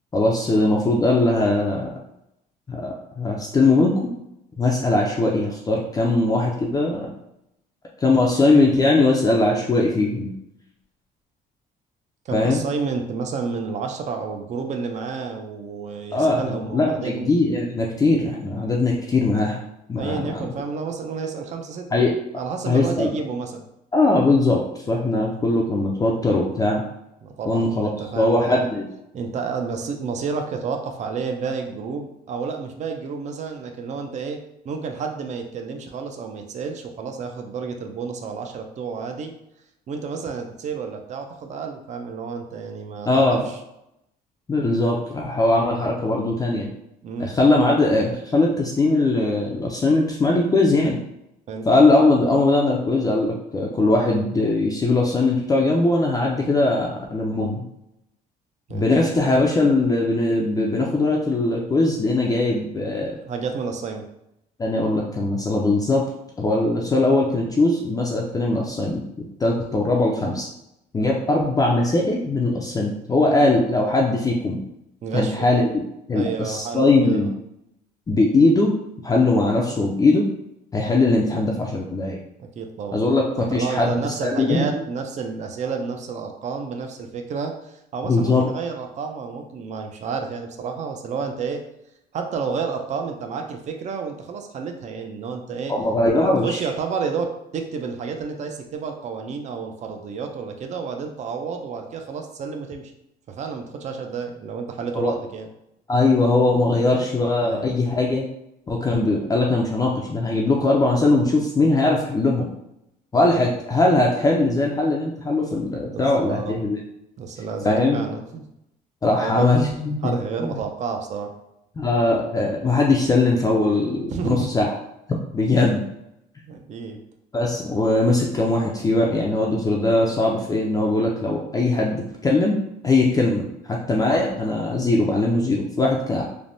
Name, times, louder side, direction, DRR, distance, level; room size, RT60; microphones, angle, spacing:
voice 1, 0.1-1.9 2.7-4.1 4.6-7.1 8.0-10.3 12.3-12.6 16.1-19.6 19.9-20.5 21.9-22.2 22.6-23.1 23.9-24.6 24.9-26.8 27.5-27.9 28.2-28.9 43.1-43.5 44.5-46.7 47.2-51.0 51.7-57.6 58.7-63.2 64.6-66.0 66.4-69.0 69.4-70.5 70.9-74.6 75.1-77.3 78.1-78.7 79.0-80.3 80.7-82.2 82.9-84.6 88.0-88.4 95.7-96.5 104.9-105.1 105.9-108.2 108.7-112.5 113.1-116.8 117.6-118.0 119.0-120.6 121.8-124.7 125.1-125.8 127.3-132.6 132.8-136.2, left 2 dB, 20° left, -2 dB, 0.4 m, -20 dB
voice 2, 12.3-17.3 20.0-21.9 22.3-23.7 27.2-28.7 29.1-39.3 39.9-43.6 47.0-47.3 51.5-51.7 58.7-58.9 63.3-64.1 75.0-75.5 76.2-77.3 82.4-83.0 83.3-91.6 92.1-95.7 96.2-102.9 103.3-105.5 107.4-107.8 113.3-113.5 115.8-116.6 117.2-118.4 119.2-119.5 120.0-121.3 124.1-124.7 126.5-127.0, right 5 dB, 45° right, 4 dB, 0.5 m, -30 dB
3.2 x 2.1 x 2.6 m, 0.83 s
cardioid pair, 110°, 17 cm